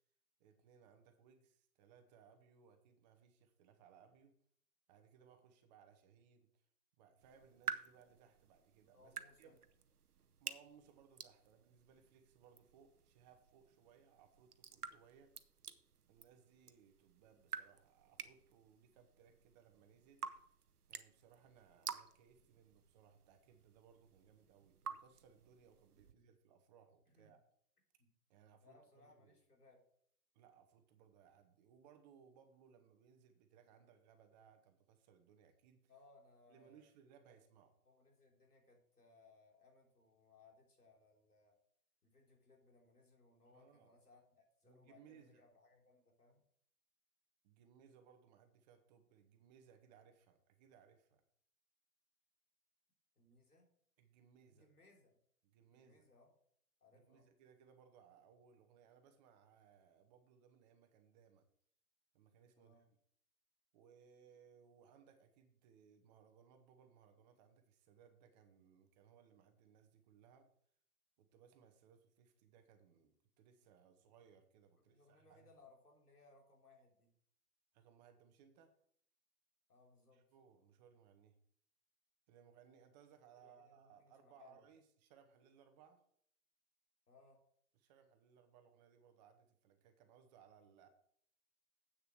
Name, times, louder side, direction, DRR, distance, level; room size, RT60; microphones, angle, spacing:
voice 1, 0.4-4.3 4.9-6.6 7.0-9.6 10.4-15.3 16.1-20.4 20.9-27.4 28.3-29.4 30.3-35.8 36.5-37.7 43.5-43.9 44.6-45.4 47.4-51.2 54.0-54.7 55.4-56.0 56.9-61.5 62.1-63.0 63.7-70.5 71.2-75.5 77.7-78.7 80.1-81.4 82.3-86.0 87.7-90.9, right 7 dB, 30° right, 8 dB, 1.0 m, -66 dB
sound 1, 7.2-26.1, right 7 dB, 80° right, 0.9 m, -52 dB
voice 2, 8.9-9.6 25.9-26.3 27.1-27.4 28.0-28.1 28.6-29.8 35.9-36.9 37.8-41.6 42.0-46.4 53.2-53.7 54.5-55.2 55.7-56.3 56.8-57.3 62.6-62.8 74.9-77.1 79.7-80.2 83.4-84.7 87.1-87.4, left 3 dB, 85° left, 0 dB, 3.7 m, -67 dB
8.3 x 6.7 x 6.1 m, 0.65 s
figure-of-eight pair, 125°, 45 cm